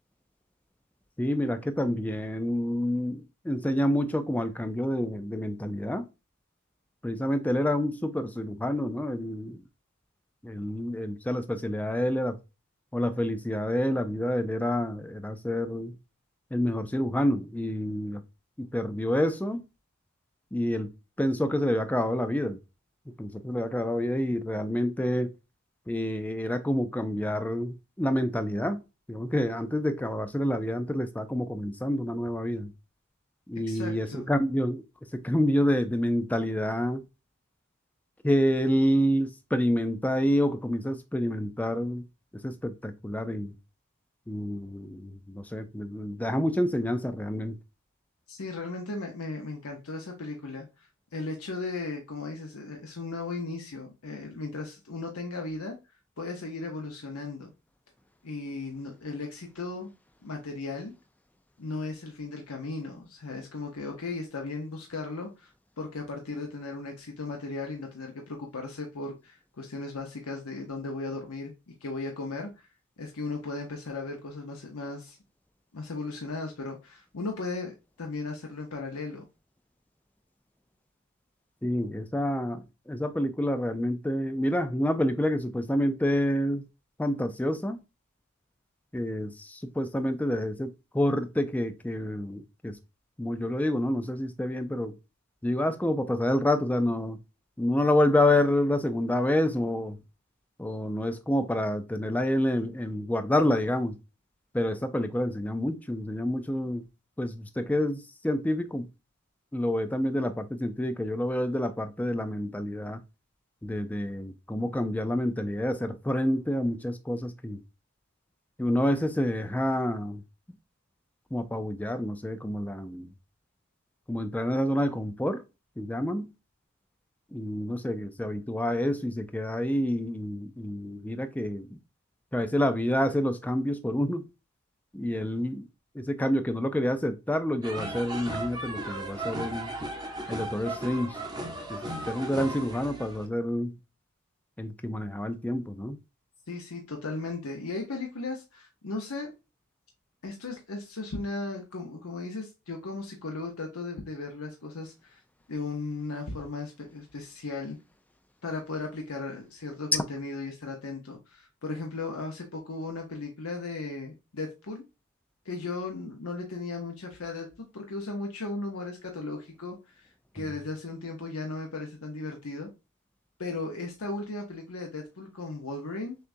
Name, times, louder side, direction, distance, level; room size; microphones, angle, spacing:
voice 1, 1.2-6.1 7.0-9.6 10.4-12.4 12.9-15.9 16.5-18.2 18.6-19.6 20.5-20.9 21.2-22.6 23.2-25.3 25.9-28.8 29.1-32.7 33.5-34.8 35.1-37.0 38.2-42.0 42.3-43.5 44.3-47.6 81.6-86.6 87.0-87.8 88.9-92.8 93.2-94.9 95.4-97.2 97.6-100.0 100.6-104.0 104.5-106.9 107.2-108.9 109.5-113.0 113.6-117.6 118.6-120.2 121.3-123.1 124.1-125.4 125.8-126.3 127.3-131.7 132.3-134.2 134.9-135.7 135.9-139.7 140.3-141.2 141.7-143.8 144.6-146.0, left 1 dB, 5° left, 0.3 m, -28 dB
voice 2, 33.7-34.3 48.3-55.8 56.2-57.5 58.2-59.9 60.2-60.9 61.6-65.5 65.8-72.7 73.0-75.2 75.7-79.2 146.5-149.3 150.2-155.2 155.5-157.8 158.4-164.8 165.4-172.7 173.4-176.2, left 3 dB, 80° left, 0.8 m, -36 dB
sound 1, 137.6-143.3, right 1 dB, 20° right, 0.9 m, -36 dB
6.5 x 2.4 x 2.6 m
head